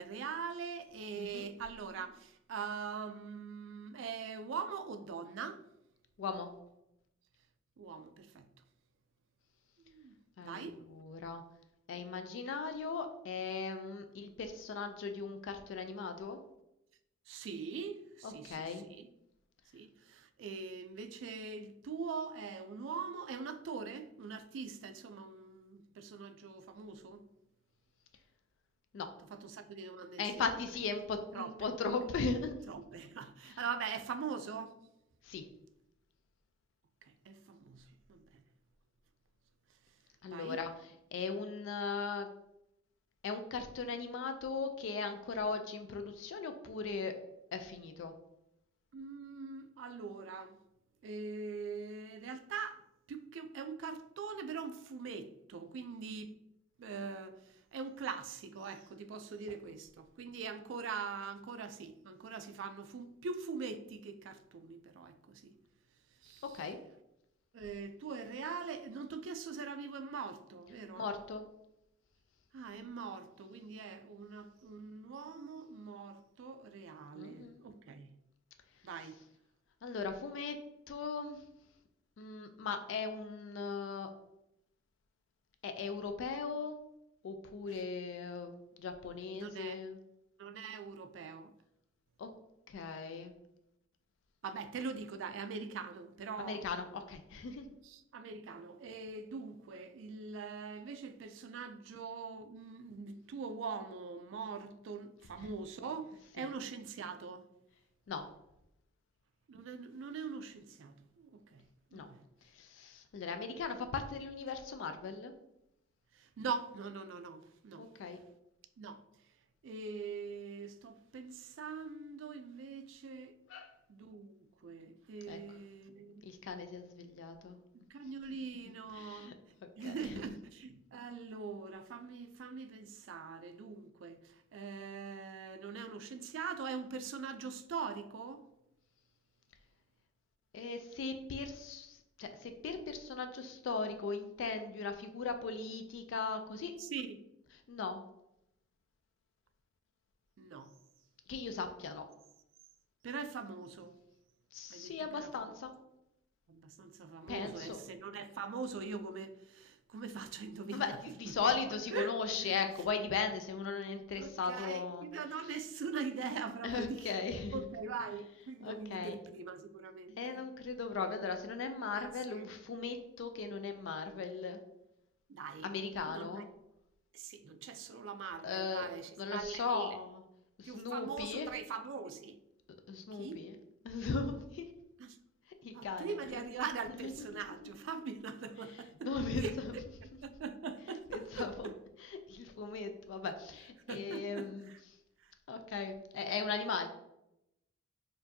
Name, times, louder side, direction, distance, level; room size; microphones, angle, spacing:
voice 1, 0.0-5.6 7.8-8.5 9.8-10.8 17.3-19.1 19.7-27.2 29.3-30.5 31.3-31.5 32.7-34.7 37.0-38.4 40.3-40.6 48.9-50.6 51.0-52.8 53.1-56.4 56.8-65.5 66.2-66.4 67.5-71.1 72.5-78.1 78.8-79.2 89.3-89.8 90.4-91.5 94.4-96.7 97.8-107.4 109.5-111.7 111.9-112.2 116.1-117.9 118.8-119.0 119.6-123.3 123.9-126.1 127.9-129.3 129.8-138.4 146.8-147.2 150.4-150.7 153.0-153.9 154.7-155.3 156.5-160.8 161.9-162.1 162.4-162.5 164.2-167.1 167.5-170.4 171.9-172.5 175.3-175.7 176.1-176.4 177.1-179.9 180.6-182.4 183.1-183.4 185.0-185.2 185.7-189.1 189.4-189.5 190.2-191.8 193.9-194.8 195.2-195.3, right 5 dB, 85° right, 0.3 m, -43 dB
voice 2, 6.2-6.5 10.4-11.4 11.9-16.4 18.2-18.9 28.9-29.1 30.2-32.7 33.5-33.6 35.2-35.5 40.2-40.7 41.1-42.3 43.2-47.1 47.5-48.1 66.5-66.8 71.0-71.5 77.1-77.6 79.8-80.6 80.9-81.4 82.2-84.1 85.6-86.7 87.2-90.0 92.2-92.3 92.7-93.3 96.4-97.6 105.4-105.5 106.4-106.5 108.1-108.3 111.9-112.1 112.5-115.3 117.8-118.2 123.5-123.7 125.3-125.4 126.2-127.6 128.9-129.3 129.8-130.2 140.5-146.7 147.7-148.0 151.3-152.1 154.5-155.7 157.3-157.8 160.7-165.1 166.6-167.6 168.6-169.1 170.2-174.6 175.6-176.4 178.4-178.9 179.2-180.2 180.6-181.5 182.9-183.6 183.8-184.7 185.6-186.4 187.0-187.4 189.0-189.8 191.1-191.7 192.0-194.7 195.5-196.9, left 4 dB, 80° left, 0.3 m, -38 dB
4.5 x 2.5 x 2.6 m
head